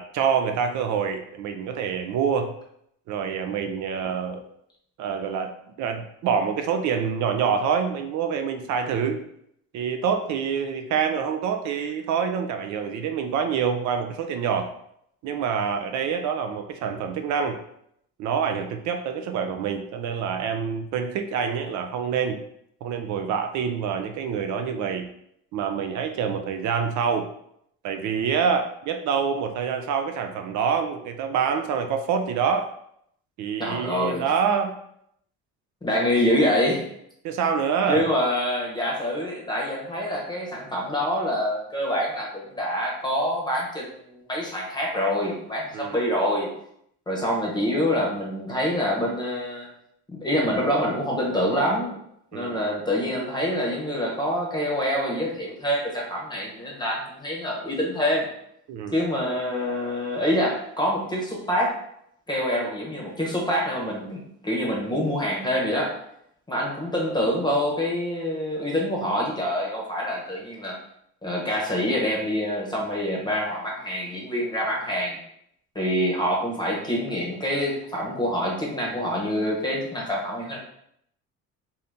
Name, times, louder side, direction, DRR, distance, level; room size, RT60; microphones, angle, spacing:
voice 1, 0.0-2.5 3.1-4.4 5.0-5.5 5.8-9.2 9.7-14.7 15.2-17.6 18.2-22.4 22.8-25.1 25.5-27.3 27.8-32.7 33.4-34.8 37.2-38.1 45.7-46.0 52.3-52.6 58.7-59.0, right 6 dB, 60° right, 6 dB, 0.4 m, -26 dB
voice 2, 33.6-34.3 35.8-36.9 37.9-46.5 47.1-49.7 50.1-52.0 52.3-58.3 58.9-61.8 62.3-66.0 66.5-70.8 71.2-75.2 75.7-80.6, equal, 15° left, -2 dB, 0.9 m, -26 dB
2.7 x 2.7 x 3.5 m, 0.73 s
cardioid pair, 115°, 32 cm